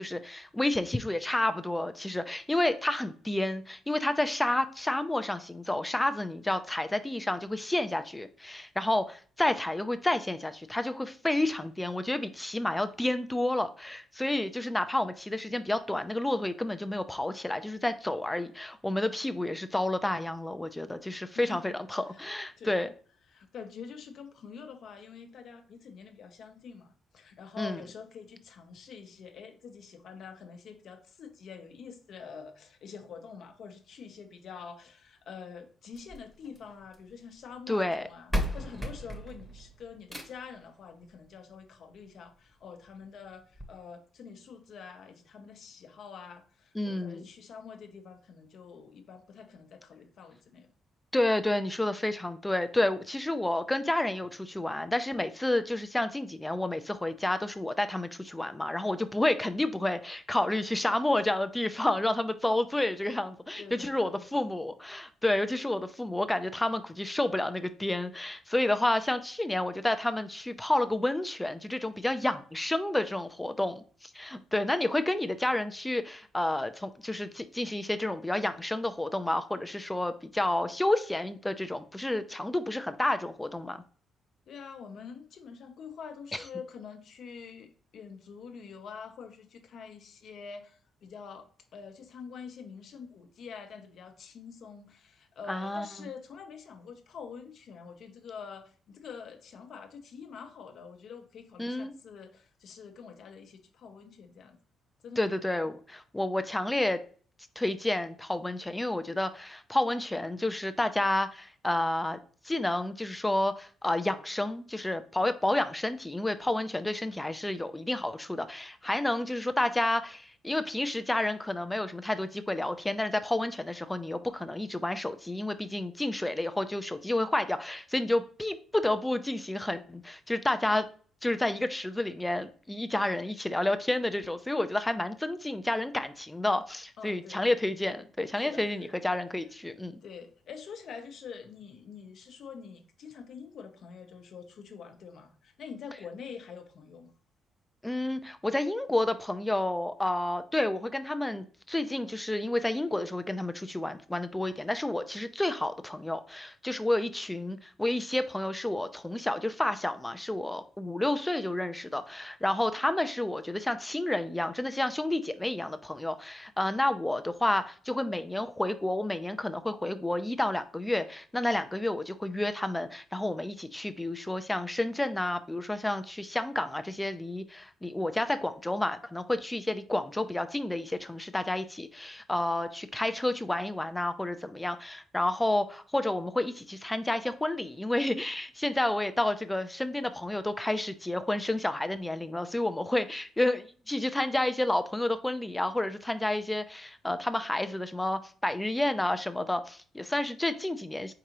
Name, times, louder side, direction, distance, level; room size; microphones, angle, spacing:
voice 1, 0.0-22.9 27.6-27.8 37.7-38.1 46.7-47.2 51.1-83.8 86.3-86.4 95.5-95.9 101.6-101.9 105.2-107.0 107.6-112.2 112.4-130.9 131.2-140.0 147.8-201.1, left 1 dB, 10° left, 0.4 m, -30 dB
voice 2, 21.3-22.3 22.6-22.8 23.3-50.7 63.6-64.4 84.5-104.6 105.0-105.4 137.0-137.6 138.4-138.9 140.0-147.1, left 6 dB, 65° left, 0.7 m, -46 dB
sound 1, 35.9-37.1 37.9-38.0 38.3-40.6 41.9-42.0 42.5-42.6 42.9-43.0 43.5-43.7, equal, 10° right, 0.9 m, -35 dB
4.7 x 3.8 x 2.9 m
cardioid pair, 90°, 0 cm